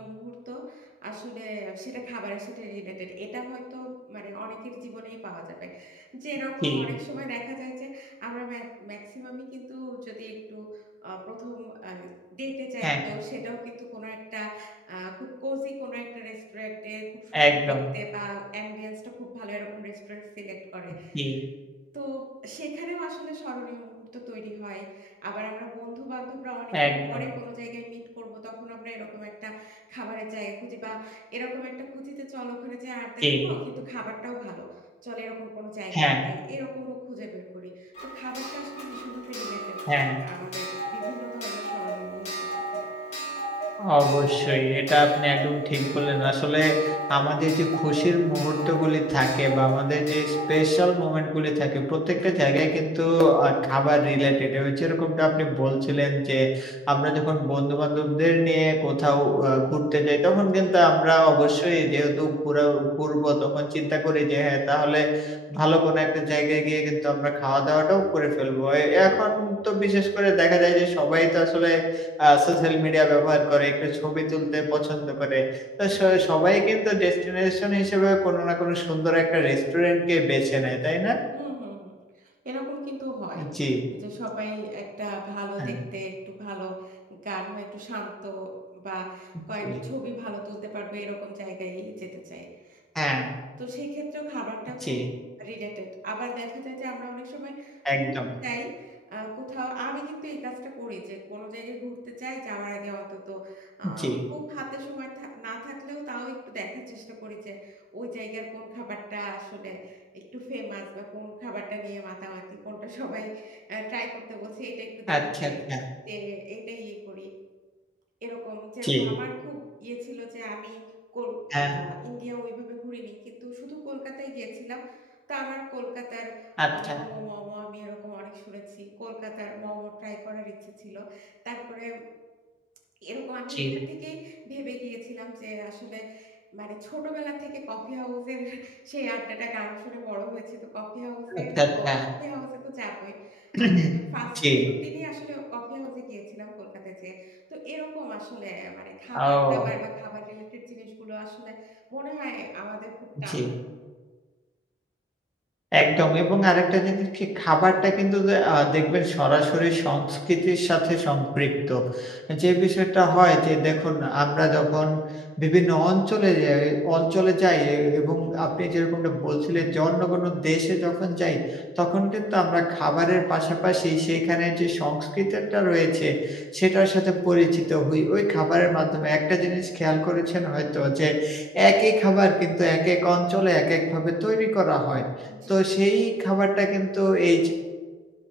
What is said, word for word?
মুহূর্ত আসলে সেটা খাবারের সাথে রিলেটেড। এটা হয়তো মানে অনেকের জীবনেই পাওয়া যাবে। যেরকম অনেক জি। সময় দেখা যায় যে আমরা ম্যা মেক্সিমামই কিন্তু যদি একটু আ প্রথম আ ডেটে যাই হ্যাঁ, তো হ্যাঁ। সেটাও কিন্তু কোন একটা আ খুব কোজি কোন একটা রেস্টুরেন্টে খুব সুন্দর একদম। দেখতে বা অ্যাম্বিয়েন্স টা খুব ভালো এরকম রেস্টুরেন্ট সিলেক্ট করে। জি। তো সেখানেও আসলে স্মরণীয় মুহূর্ত তৈরি হয়। আবার আমরা বন্ধু-বান্ধবরা অনেকদিন পরে একদম। কোন জায়গায় মিট করব তখন আমরা এরকম একটা খাবারের জায়গা খুঁজি বা এরকম একটা খুঁজি যে চল ওখানে যেয়ে আড্ডা দিব জি। কিন্তু খাবারটাও ভালো। চল এরকম কোন জায়গায় হ্যাঁ। যাই। এরকমও খুঁজে বের করি। তো খাবারটা আসলে ভীষণ ভাবে রিলেটেড হ্যাঁ। আমাদের বিভিন্ন ধরনের স্মরণীয় মুহূর্তের সাথে। অবশ্যই। এটা আপনি একদম ঠিক বললেন। আসলে আমাদের যে খুশির মুহূর্তগুলি থাকে বা আমাদের যে স্পেশাল মোমেন্ট গুলি থাকে প্রত্যেকটা জায়গায় কিন্তু আ খাবার রিলেটেড। এ যেরকমটা আপনি বলছিলেন যে আমরা যখন বন্ধু-বান্ধবদের নিয়ে কোথাও আ ঘুরতে যাই তখন কিন্তু আমরা অবশ্যই যেহেতু ঘুরা ঘুরবো তখন চিন্তা করি যে হ্যাঁ তাহলে ভালো কোনো একটা জায়গায় গিয়ে কিন্তু আমরা খাওয়া-দাওয়াটাও করে ফেলবো। এ এখন তো বিশেষ করে দেখা যায় যে সবাই তো আসলে আ সোশ্যাল মিডিয়া ব্যবহার করে, একটু ছবি তুলতে পছন্দ করে। তো স সবাই কিন্তু ডেস্টিনেশন হিসেবে কোন না কোন সুন্দর একটা রেস্টুরেন্টকে বেছে নেয়, তাই না? হুম, হুম, হুম। এরকম কিন্তু হয়। জি। যে সবাই একটা ভালো হ্যাঁ। দেখতে, একটু ভালো গান হয়, একটু শান্ত বা কয়েকটা জি। ছবি ভালো তুলতে পারবে এরকম জায়গায়ই যেতে চায়। হ্যাঁ। তো সেই ক্ষেত্রেও খাবারটা খুব জি। রিলেটেড। আবার দেখা যায় যে আমরা অনেক সময় একদম। ঘুরতে যাই। আ কোথাও আমি কিন্তু এই কাজটা করি যে কোন জায়গায় ঘুরতে যাই, যাওয়ার আগে অন্তত আ জি। খুব হাতে সময় থা না থাকলেও তাও একটু দেখার চেষ্টা করি যে ওই জায়গার কোন খাবারটা আসলে একটু ফেমাস বা কোন খাবারটা নিয়ে মাতামাতি, কোনটা সবাই অ্যা ট্রাই করতে বলছে এটা একটু দেখে আচ্ছা, যাই। আচ্ছা। যে এটাই ইয়ে করি। এরকম যেরকম জি। আমার খুব ইয়ে ছিল যে আমি কোল আ হ্যাঁ। ইন্ডিয়া ওইভাবে ঘুরিনি। কিন্তু শুধু কলকাতায় গিয়েছিলাম। তো আমার কলকাতার আ আচ্ছা। মোমো, মোমো আমি এরকম অনেক শুনেছি। কলকাতার মোমো ট্রাই করার ইচ্ছে ছিল। তারপরে এরকম আমি জি। এখান থেকেই ভেবে গিয়েছিলাম যে আসলে মানে ছোটবেলা থেকে কফি হাউসের সেই আড্ডাটা গান শুনে বড় হয়েছি। তো কফি হাউসে আচ্ছা, তো আচ্ছা। কফি হাউসে তো যাবোই। আ ফার্স্ট জি। প্রথম দিনই আসলে কফি হাউসে গিয়েছিলাম কলকাতায় যেয়ে। তো এরকম আসলে মানে ও। খাবার-দাবার বা খাবার রিলেটেড জিনিসগুলো আসলে মনে হয় আমাদের খুব টান। জি। একদম এবং আরেকটা জিনিস কি খাবারটা কিন্তু যে আ দেখবেন সরাসরি সংস্কৃতির সাথে সম্পৃক্ত। যে বিষয়টা হয় যে দেখুন আমরা যখন বিভিন্ন অঞ্চলে যাই অঞ্চলে যাই এ এবং আপনি যেরকমটা বলছিলেন যে অন্য কোনো দেশে যখন যাই তখন কিন্তু আমরা খাবারের পাশাপাশি সেইখানে যে সংস্কৃতিটা রয়েছে সেটার সাথে পরিচিত হই ওই খাবারের মাধ্যমে। একটা জিনিস খেয়াল করেছেন হয়তো যে একই খাবার কিন্তু একেক অঞ্চলে একেকভাবে তৈরি করা হয়। তো জি। সেই খাবারটা কিন্তু এই যে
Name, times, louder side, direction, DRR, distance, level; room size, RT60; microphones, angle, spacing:
voice 1, 0.0-21.4 21.9-39.8 40.2-42.6 52.1-52.5 60.3-60.8 69.0-69.6 75.9-76.2 81.3-83.5 83.9-92.8 93.6-95.0 95.4-98.1 98.4-115.6 116.0-117.3 118.2-120.8 121.1-132.0 133.0-141.9 142.2-144.3 144.7-152.9 153.2-153.6 168.4-168.6 181.6-181.7 185.3-185.6, right 1 dB, 50° right, 0 dB, 1.4 m, -37 dB
voice 2, 17.3-17.8 21.1-21.4 26.7-27.2 33.2-33.5 35.9-36.2 39.9-40.2 43.8-81.2 83.4-83.8 85.6-85.7 89.6-89.8 92.9-93.4 94.9-95.1 97.8-98.3 103.8-104.2 115.1-115.8 118.8-119.1 121.5-121.8 126.6-127.0 133.6-133.8 141.3-142.1 143.5-143.9 144.4-144.7 149.1-149.7 153.2-153.5 155.7-185.1 185.5-187.5, equal, ahead, 0 dB, 1.1 m, -22 dB
Clock, 37.9-52.5 53.7-53.8 54.0-54.1, right 2 dB, 40° left, 2.0 m, -34 dB
15.0 x 5.3 x 3.3 m, 1.4 s
head